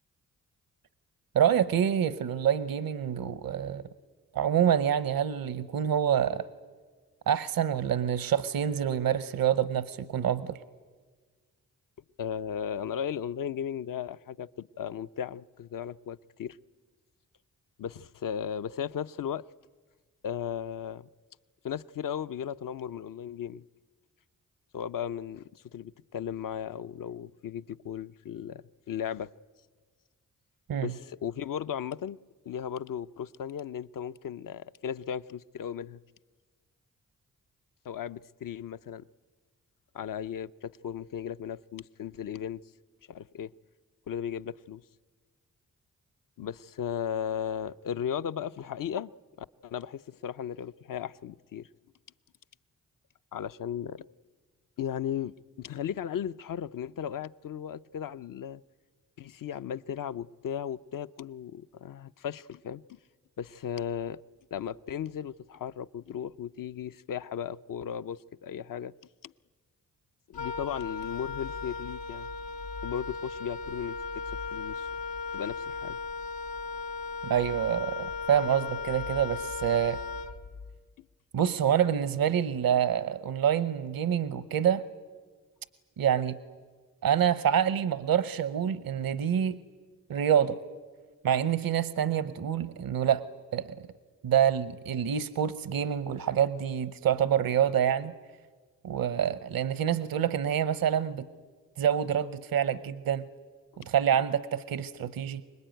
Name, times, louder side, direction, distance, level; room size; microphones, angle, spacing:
voice 1, 1.3-3.8 4.3-6.5 7.3-10.6 30.7-30.9 77.2-80.0 81.3-84.8 86.0-86.4 87.0-89.6 90.1-90.6 91.2-93.2 93.5-93.7 94.2-98.1 98.8-101.3 101.8-103.2 103.8-105.4, right 9 dB, 70° right, 0.9 m, -27 dB
voice 2, 12.2-16.6 17.8-19.4 20.2-21.1 21.6-23.6 24.7-29.3 30.8-32.2 32.5-36.0 37.8-39.0 39.9-42.6 43.1-43.5 44.1-44.8 46.4-49.1 49.4-51.7 53.3-54.0 54.8-58.6 59.2-63.0 63.4-64.2 64.5-68.9 69.2-69.3 70.3-72.3 72.8-74.0 74.5-74.9 75.3-76.0 81.0-81.1, left 9 dB, 60° left, 0.6 m, -36 dB
Wind instrument woodwind instrument, 70.3-80.8, left 4 dB, 90° left, 1.3 m, -37 dB
24.5 x 20.5 x 9.1 m
supercardioid pair, 40°, 36 cm